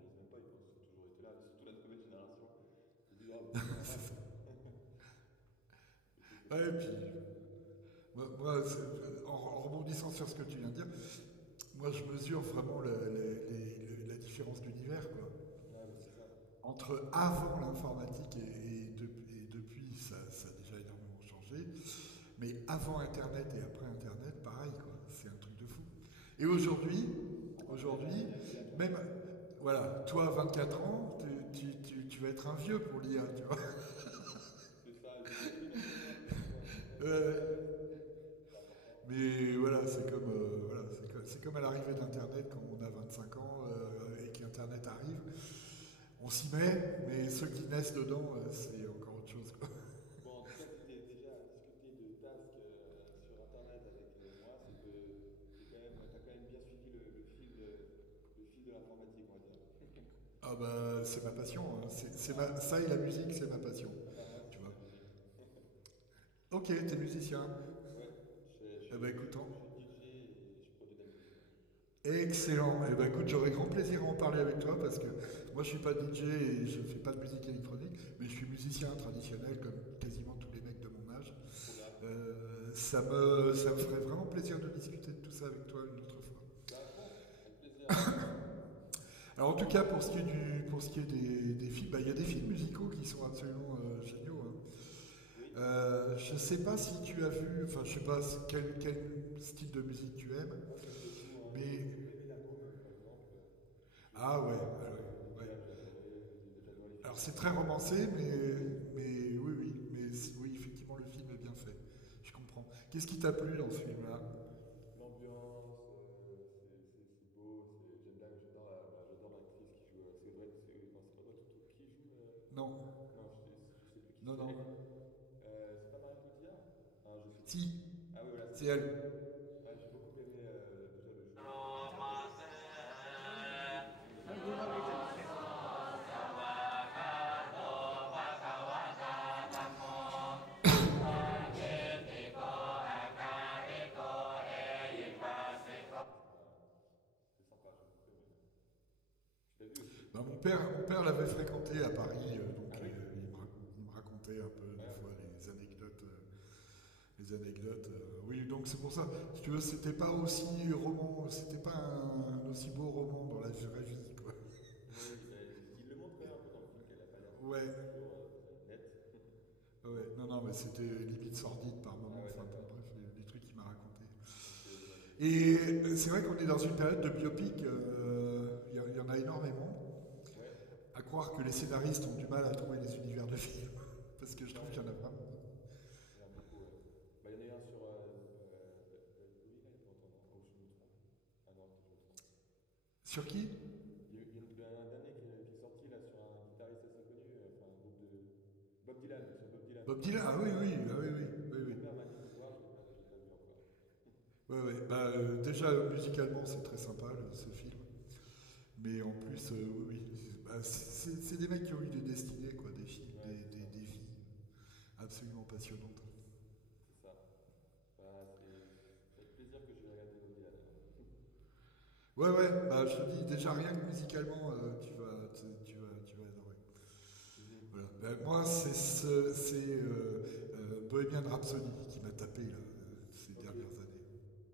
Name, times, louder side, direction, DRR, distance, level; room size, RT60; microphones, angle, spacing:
voice 1, 0.0-5.0 6.1-7.0 15.7-16.4 26.4-26.6 27.6-29.0 34.1-34.4 34.8-37.6 37.9-38.1 38.5-39.1 50.2-55.2 55.6-57.9 58.4-60.1 60.8-61.1 62.2-63.0 64.1-65.1 65.4-65.7 66.7-67.0 67.9-71.5 73.2-73.3 81.6-82.0 86.6-88.0 95.3-95.6 96.3-96.5 100.7-103.6 104.0-104.7 105.1-107.8 108.5-108.7 109.1-109.4 114.9-122.8 123.1-124.7 125.4-126.7 127.0-127.7 128.1-128.8 129.6-132.4 133.4-138.1 139.2-139.9 140.8-146.6 147.4-148.4 149.6-150.1 152.7-153.1 154.8-155.2 164.9-167.4 167.8-169.3 169.8-170.1 172.1-172.8 174.4-175.6 180.3-180.7 184.3-184.9 186.1-186.8 187.2-190.9 191.4-192.2 194.1-198.3 198.8-200.1 200.5-200.8 201.7-203.6 204.0-204.2 213.0-213.8 216.9-217.3 218.0-218.8 219.2-221.1 227.4-227.7 233.3-233.8, left 1 dB, 25° left, 3 dB, 1.5 m, -56 dB
voice 2, 3.5-3.9 5.0-5.1 5.7-5.8 6.2-7.1 8.1-11.2 11.7-15.3 16.6-27.1 27.7-28.3 28.7-29.0 29.6-34.7 35.2-37.4 39.0-49.9 50.5-50.6 60.4-63.9 64.6-64.7 66.5-68.0 68.9-69.5 72.0-86.3 87.9-88.3 89.0-100.6 101.5-101.8 103.9-105.0 105.3-105.5 107.0-111.7 112.0-114.2 122.5-122.7 124.2-124.5 127.5-127.7 128.6-128.8 139.7-140.2 140.6-140.9 150.1-155.1 155.4-165.1 167.4-167.7 169.8-172.2 172.9-179.8 180.2-180.4 180.9-186.2 193.0-193.5 199.9-201.8 204.5-207.8 208.1-214.3 214.6-215.9 222.2-226.6 226.9-227.4 227.7-233.5, right 3 dB, 65° right, 7 dB, 0.9 m, -39 dB
sound 1, 131.4-146.0, equal, ahead, 0.5 m, -43 dB
14.0 x 5.2 x 6.0 m, 2.5 s
wide cardioid pair, 50°, 31 cm